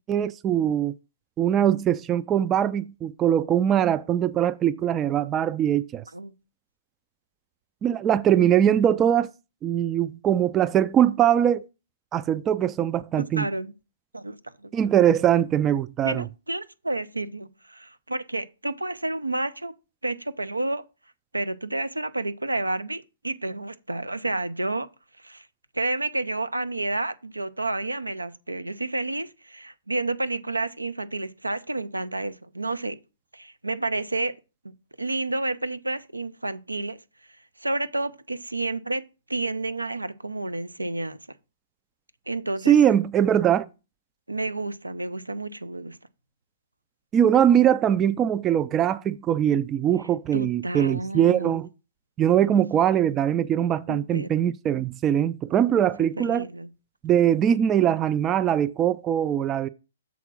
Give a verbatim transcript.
tiene su una obsesión con Barbie, colocó un maratón de todas las películas de Ba- Barbie hechas. Me la- Las terminé viendo todas y como placer culpable acepto que son bastante in- Gustaron, me gustaron. interesantes, me Tienes, gustaron. tienes que decirlo, porque tú puedes ser un macho, pecho peludo, pero tú te ves una película de Barbie y te gusta. O sea, yo, créeme que yo a mi edad, yo todavía me las veo. Yo soy feliz viendo películas infantiles. ¿Sabes que me encanta eso? No sé, me parece lindo ver películas infantiles, sobre todo porque siempre tienden a dejar como una enseñanza. Entonces, Sí, en- es verdad. me gusta, me gusta mucho, me gusta. Y uno admira también como que los gráficos y el dibujo que, le- que le Total. hicieron. Y uno ve como cuáles, ¿verdad? Le metieron bastante Es empeño y se ve excelente. Por ejemplo, las películas lindo. de Disney, las animadas, la de Coco o la de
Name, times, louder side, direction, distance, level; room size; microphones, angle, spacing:
voice 1, 0.1-0.9 1.4-6.0 7.8-9.3 9.6-11.7 12.1-13.5 14.7-16.3 42.7-43.7 47.1-51.7 52.2-56.5 57.0-59.7, right 10 dB, 20° right, 0.3 m, -22 dB
voice 2, 13.2-13.7 14.1-14.7 16.0-19.7 20.0-20.8 21.3-24.9 25.2-25.5 25.7-33.0 33.3-34.3 34.6-34.7 35.0-37.0 37.6-39.0 39.3-41.2 42.3-42.8 44.3-46.0 50.3-51.6 53.9-54.3 56.2-56.7, right 2 dB, 90° right, 0.6 m, -30 dB
7.1 x 3.6 x 5.9 m
figure-of-eight pair, 120°, 0 cm